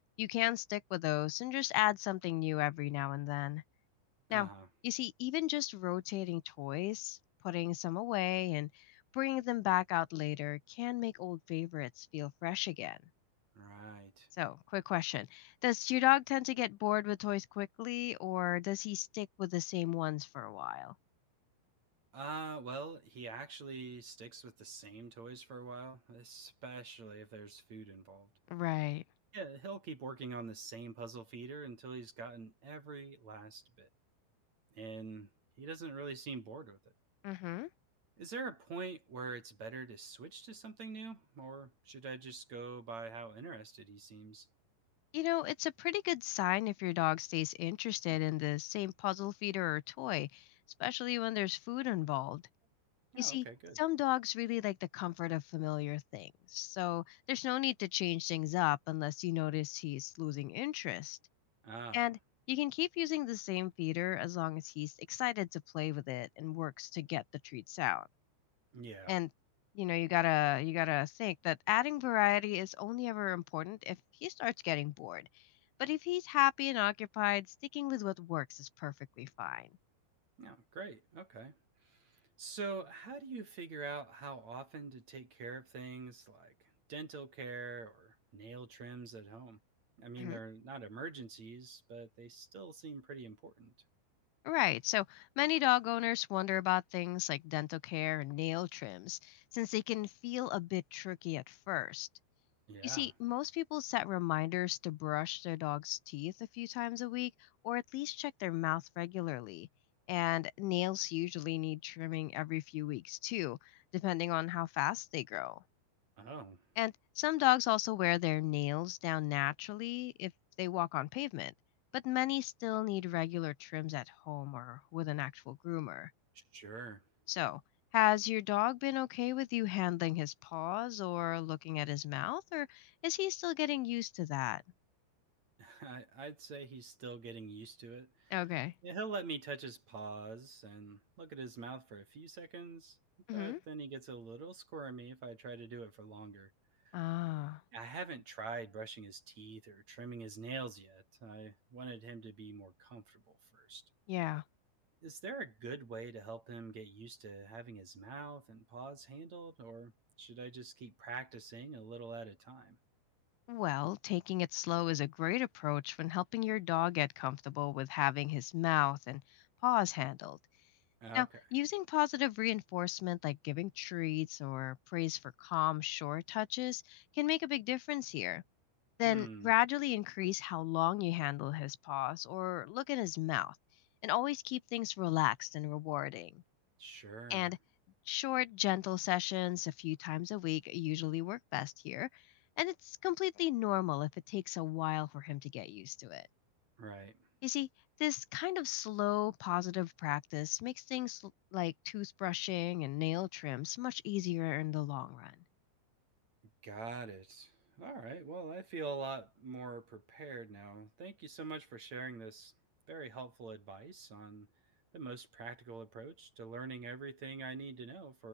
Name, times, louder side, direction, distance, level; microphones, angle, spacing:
voice 1, 0.2-3.6 4.3-4.5 4.8-7.2 7.4-13.0 14.4-20.9 28.5-29.0 37.2-37.7 45.1-50.5 50.8-52.4 53.2-53.5 53.8-61.2 61.9-62.2 62.5-68.0 69.1-69.3 69.8-75.3 75.8-77.5 77.7-79.7 90.2-90.4 94.4-102.1 102.8-107.3 107.6-109.7 110.1-113.6 113.9-115.6 116.8-120.3 120.6-121.5 121.9-126.1 127.3-127.6 127.9-134.6 138.3-138.7 143.3-143.6 146.9-147.6 154.1-154.4 163.5-169.2 169.6-170.4 171.1-178.4 179.0-183.6 184.0-186.4 187.3-187.6 188.1-192.1 192.6-196.2 197.4-197.7 198.0-201.2 201.5-205.4, left 19 dB, 85° left, 3.3 m, -34 dB
voice 2, 4.3-4.7 13.6-14.3 22.1-28.3 29.3-33.9 34.7-35.3 35.6-36.8 38.2-44.5 53.1-53.8 61.6-62.0 68.7-69.2 80.4-81.6 81.8-82.1 82.4-86.5 86.9-89.6 90.0-93.7 102.7-103.1 116.2-116.6 126.4-127.0 135.6-138.4 138.8-143.0 143.3-146.5 146.9-147.0 147.7-153.8 155.0-159.9 160.2-162.8 171.0-171.3 179.0-179.5 186.8-187.5 196.8-197.1 206.6-212.5 212.9-214.5 214.9-218.3, right 4 dB, 35° right, 5.6 m, -45 dB
omnidirectional pair, 5.4 m